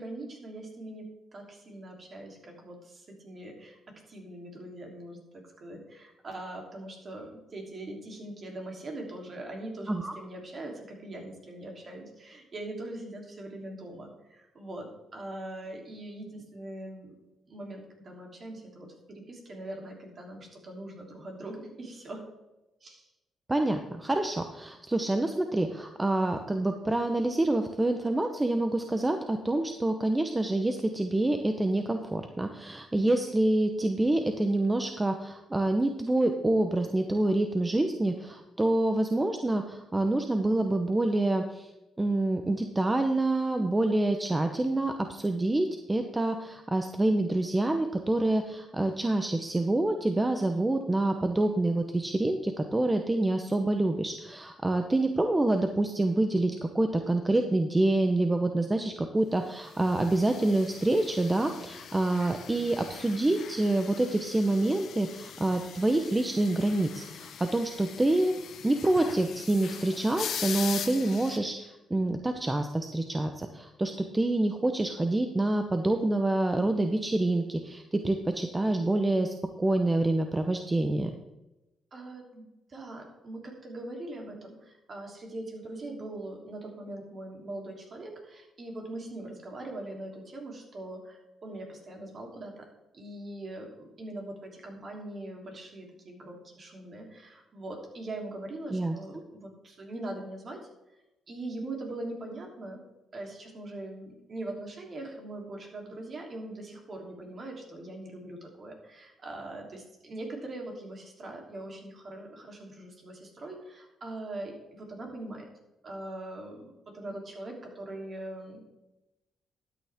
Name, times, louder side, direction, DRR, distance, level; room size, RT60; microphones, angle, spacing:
voice 1, 0.0-3.8 4.1-5.2 5.4-17.1 17.5-22.2 22.8-23.1 81.9-82.4 82.7-92.7 92.9-100.6 101.3-102.8 103.1-115.5 115.8-118.6, right 1 dB, 45° right, 1 dB, 3.2 m, -41 dB
voice 2, 23.5-41.7 42.0-68.3 68.6-81.1 98.7-99.0, right 2 dB, 15° right, 6 dB, 0.8 m, -27 dB
sound 1, 59.8-71.4, left 8 dB, 70° left, 1.0 m, -41 dB
12.5 x 9.2 x 3.6 m, 0.97 s
cardioid pair, 90°, 0 cm